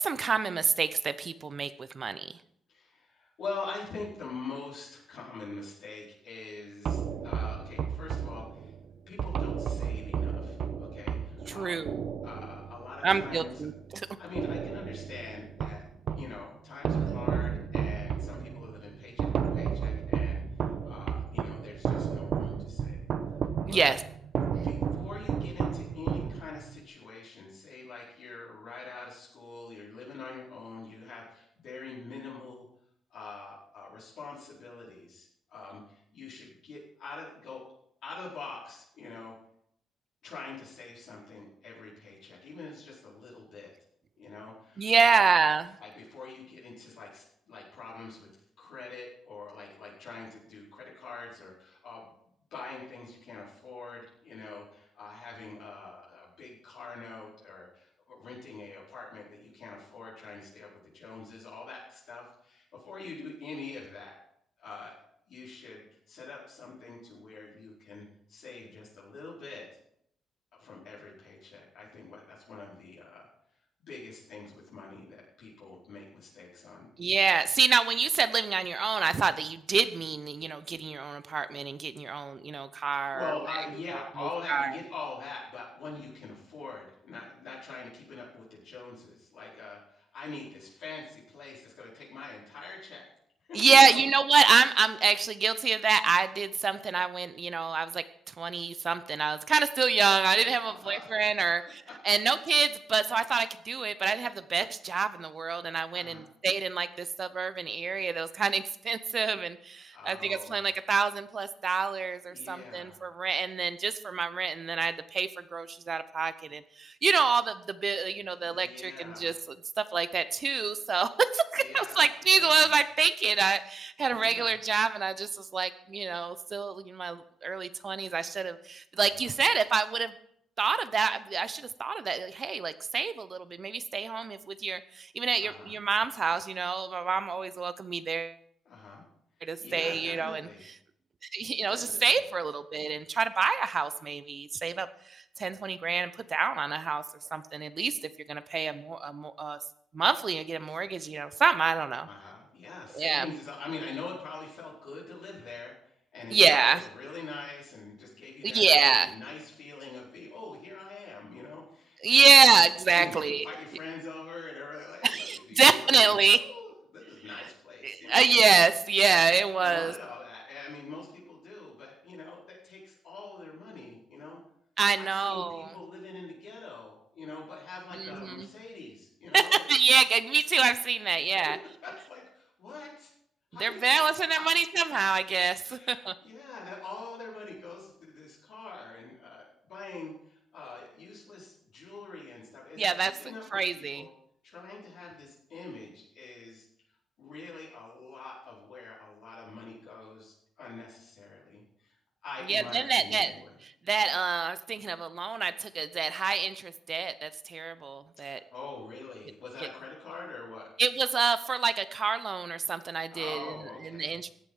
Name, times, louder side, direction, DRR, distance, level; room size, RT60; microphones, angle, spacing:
voice 1, 0.0-2.3 11.6-12.0 13.0-14.1 23.7-24.0 44.8-45.6 77.0-83.2 84.5-84.7 93.5-98.0 98.4-119.3 119.8-130.1 130.6-138.3 139.4-140.4 141.3-144.9 145.1-147.0 147.3-148.0 148.3-149.6 149.9-152.1 152.9-153.3 156.3-156.8 158.4-159.1 162.0-163.4 165.0-166.4 167.8-169.9 174.8-175.7 178.0-178.5 179.3-181.6 183.6-186.1 192.8-193.1 193.5-194.1 202.5-203.3 203.9-208.4 210.8-213.5 213.9-214.3, right 5 dB, 40° right, 14 dB, 0.8 m, -26 dB
voice 2, 2.7-8.7 9.1-11.9 12.2-13.7 13.9-15.8 16.1-23.9 24.6-32.7 33.1-37.6 38.0-39.3 40.2-43.7 44.2-45.3 45.8-48.3 48.6-52.1 52.5-64.2 64.6-64.9 65.3-69.6 70.6-73.3 73.9-76.9 82.9-93.0 93.5-94.0 100.6-101.9 105.9-106.3 109.9-110.6 112.3-113.0 118.4-119.3 121.6-122.7 124.1-124.6 128.9-129.4 135.4-135.8 138.6-139.0 139.4-140.7 141.7-142.1 152.1-155.7 156.1-162.5 162.9-165.9 166.4-168.3 169.6-174.4 174.9-179.7 181.8-183.1 183.5-184.4 185.6-194.1 194.4-196.6 197.2-201.9 202.2-203.6 208.2-210.7 213.1-214.2, left 4 dB, 75° left, -6 dB, 4.8 m, -44 dB
sound 1, 6.9-14.0 14.4-16.4 16.8-26.8, right 7 dB, 65° right, 1.1 m, -33 dB
15.0 x 8.3 x 5.6 m, 0.71 s
cardioid pair, 90°, 0 cm